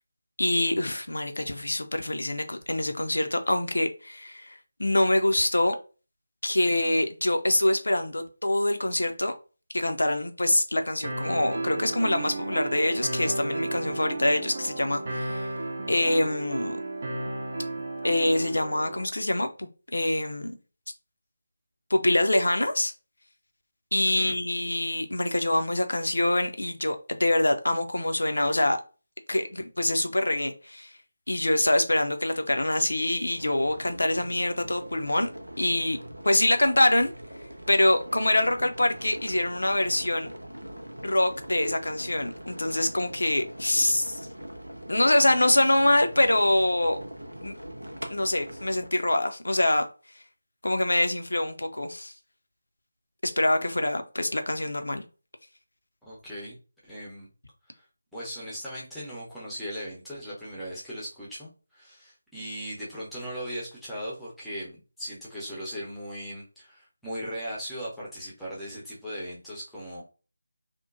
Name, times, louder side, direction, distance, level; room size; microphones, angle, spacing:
voice 1, 0.4-5.8 6.4-9.3 9.7-15.5 15.9-16.8 18.0-20.5 21.9-22.9 23.9-28.8 29.3-30.9 31.3-35.3 35.6-36.0 36.2-37.1 37.7-40.3 41.0-44.2 44.9-47.0 47.4-47.5 48.1-49.8 50.6-52.1 53.2-55.0, left 1 dB, 70° left, 0.5 m, -25 dB
sound 1, 11.0-19.0, right 2 dB, 40° right, 0.6 m, -33 dB
voice 2, 24.0-24.4 56.0-56.6 56.8-57.3 58.1-70.0, equal, ahead, 0.7 m, -38 dB
sound 2, 33.4-48.9, equal, 85° right, 0.5 m, -42 dB
2.9 x 2.1 x 2.4 m
figure-of-eight pair, 160°, 0 cm